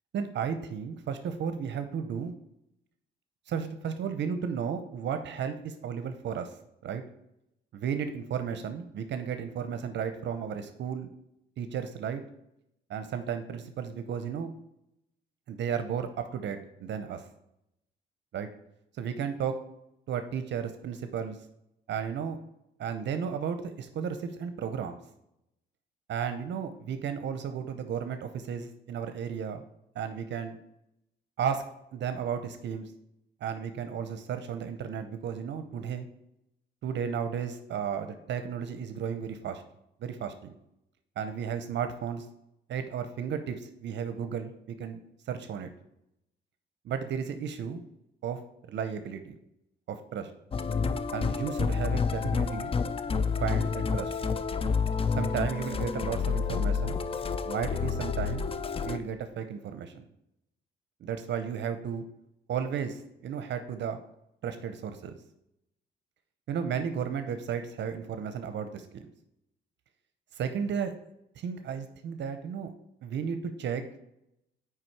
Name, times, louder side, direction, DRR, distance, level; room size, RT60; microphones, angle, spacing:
voice 1, 0.1-2.3 3.5-6.5 6.8-7.0 7.7-11.1 11.6-12.2 12.9-14.5 15.5-17.3 18.3-18.5 19.0-19.5 20.1-21.4 21.9-22.4 22.8-25.0 26.1-29.7 30.0-30.6 31.4-31.6 31.9-32.9 33.4-36.1 36.8-39.6 40.0-40.5 41.2-42.3 42.7-45.0 45.3-45.7 46.8-47.8 48.2-48.4 48.7-49.4 49.9-50.3 51.1-52.7 53.2-54.1 55.2-57.0 57.5-58.4 58.8-60.0 61.0-62.0 62.5-64.0 64.4-65.1 66.5-69.1 70.3-70.9 71.4-72.7 73.0-73.8, right 7 dB, 65° right, 8 dB, 0.6 m, -34 dB
Musical instrument, 50.5-59.0, left 5 dB, 30° left, 0.4 m, -29 dB
6.1 x 4.8 x 4.6 m, 0.82 s
cardioid pair, 90°, 20 cm